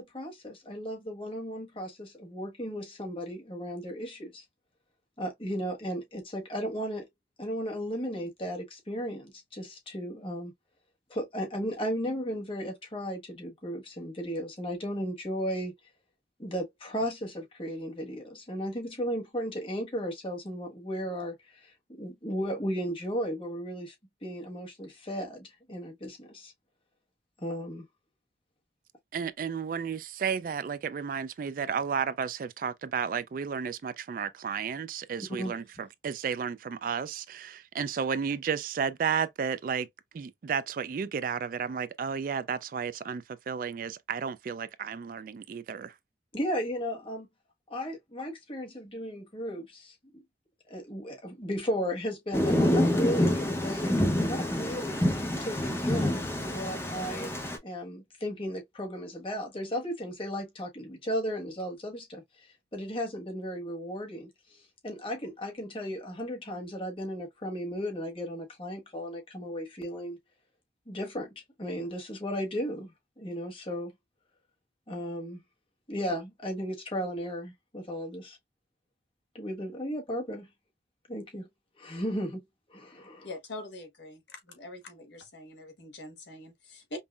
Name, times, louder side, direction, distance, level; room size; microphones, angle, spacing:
voice 1, 0.0-4.4 5.2-7.1 7.4-10.5 11.1-15.7 16.4-21.3 21.6-23.9 24.2-26.5 27.4-27.8 35.2-35.5 46.3-47.3 47.7-50.2 50.7-55.0 55.4-62.2 62.7-64.3 64.8-70.2 70.9-71.3 71.6-72.9 73.2-73.9 74.9-75.4 75.9-78.4 79.3-80.5 81.1-81.5 81.8-82.4 82.7-83.3, equal, 30° left, 1.3 m, -35 dB
voice 2, 29.1-39.9 40.1-45.9, right 6 dB, 50° right, 0.3 m, -32 dB
Thunder, 52.3-57.6, left 1 dB, 15° left, 0.7 m, -27 dB
voice 3, 83.2-87.0, left 2 dB, 80° left, 1.3 m, -44 dB
5.4 x 2.0 x 2.3 m
head